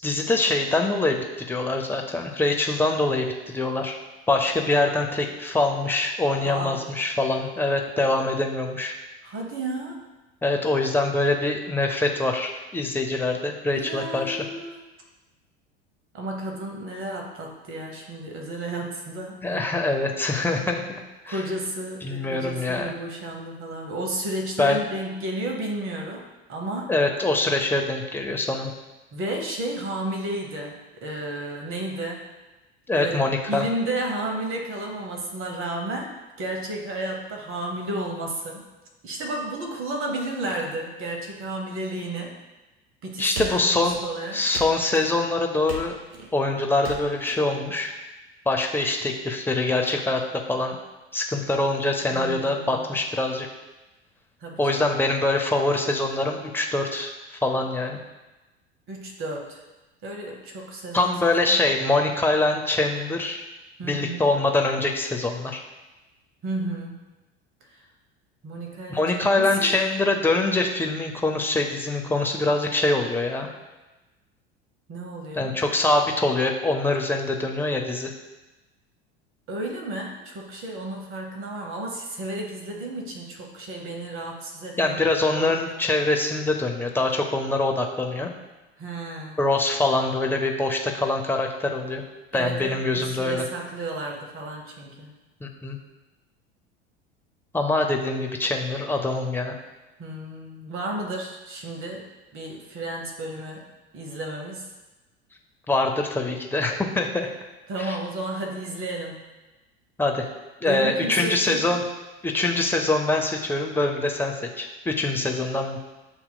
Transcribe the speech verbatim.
Dizide şeyden dolayı bitti diyorlar zaten. Rachel'dan dolayı bitti diyorlar. Başka bir yerden teklif almış, Aa, oynayamazmış falan. Evet, devam edemiyormuş. hadi ya. Evet, o yüzden böyle bir nefret var izleyicilerde Rachel'a karşı. Ama kadın neler atlattı ya şimdi özel hayatında. Evet. Kocası, Bilmiyorum kocasıyla ya. boşandı falan. O süreçlere mi Ben denk geliyor bilmiyorum. Ama evet, o süreçlere denk geliyor sanırım. ve şey hamileydi. Ee, neydi? Evet, Ee, Monica. filmde hamile kalamamasına rağmen gerçek hayatta hamile olması. İşte bak bunu kullanabilirlerdi. Gerçek hamileliğini bitiş İşte bu son stratejisi olarak. son sezonlara doğru oyuncularda böyle bir şey olmuş. Başka iş teklifleri, gerçek hayatta falan sıkıntılar olunca senaryoda Hmm, batmış birazcık. tabii O yüzden canım. benim böyle favori sezonlarım üç dört falan yani. Üç dört. Öyle çok sezon Tam böyle sezon. şey, Monica ile Chandler Hı hı. birlikte olmadan önceki sezonlar. Hı hı. Monica ile Monica ile hangisi? Chandler'a dönünce filmin konusu, şey, dizinin konusu birazcık şey oluyor ya. Ne oluyor? Yani çok sabit oluyor. Hep onlar üzerinde dönüyor ya dizi. Öyle mi? Çok şey onun farkına varım ama severek izlediğim için çok şey beni rahatsız Yani etmiyor. biraz onların çevresinde dönüyor. Daha çok onlara odaklanıyor. He. Rose falan böyle bir boşta kalan karakter oluyor. Yani Evet benim evet bir gözümde süre öyle. saklıyorlardı falan çünkü. Hı hı. Ama dediğim gibi Chandler adamım yani. Hmm, var mıdır şimdi bir Friends bölümü izlememiz? Vardır tabii ki de. Tamam o zaman hadi izleyelim. Hadi. Bölümü Ee, kim üçüncü seçecek? sezon. Üçüncü sezon ben seçiyorum. Bölümü de sen seç. Üçüncü sezondan mı?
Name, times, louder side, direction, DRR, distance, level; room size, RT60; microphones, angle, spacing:
voice 1, 0.0-4.0 4.3-9.0 10.4-14.4 19.4-21.4 22.0-22.9 24.6-24.8 26.9-28.7 32.9-33.7 43.2-44.0 44.3-46.0 46.3-47.9 48.5-50.8 51.1-53.5 54.6-58.0 60.9-63.4 63.8-65.6 68.9-73.5 75.3-78.1 84.8-88.3 89.4-92.0 92.3-93.4 95.4-95.8 97.5-99.5 105.7-107.3 107.8-108.0 110.0-110.3 110.6-111.8 112.2-115.8, left 2 dB, 5° left, 2 dB, 0.6 m, -24 dB
voice 2, 6.4-6.9 9.2-10.0 13.7-14.8 16.1-19.6 21.3-26.2 26.5-26.9 29.1-32.2 33.0-33.2 33.5-36.1 36.4-38.6 39.0-42.3 43.0-44.4 52.0-52.8 54.4-54.8 58.9-59.6 60.0-61.1 61.5-61.6 63.8-64.2 66.4-67.0 67.7-67.8 68.4-69.7 74.9-75.6 79.5-84.9 85.3-85.6 88.8-89.4 92.3-95.1 100.0-102.1 102.3-103.6 103.9-104.7 107.7-109.3 110.6-111.6, right 1 dB, 40° right, 1 dB, 1.0 m, -32 dB
sound 1, 43.4-44.1 44.5-45.2 45.7-46.3 46.8-47.3, right 1 dB, 65° right, 1.3 m, -37 dB
7.9 x 2.8 x 2.2 m, 1.1 s
hypercardioid pair, 80°, 32 cm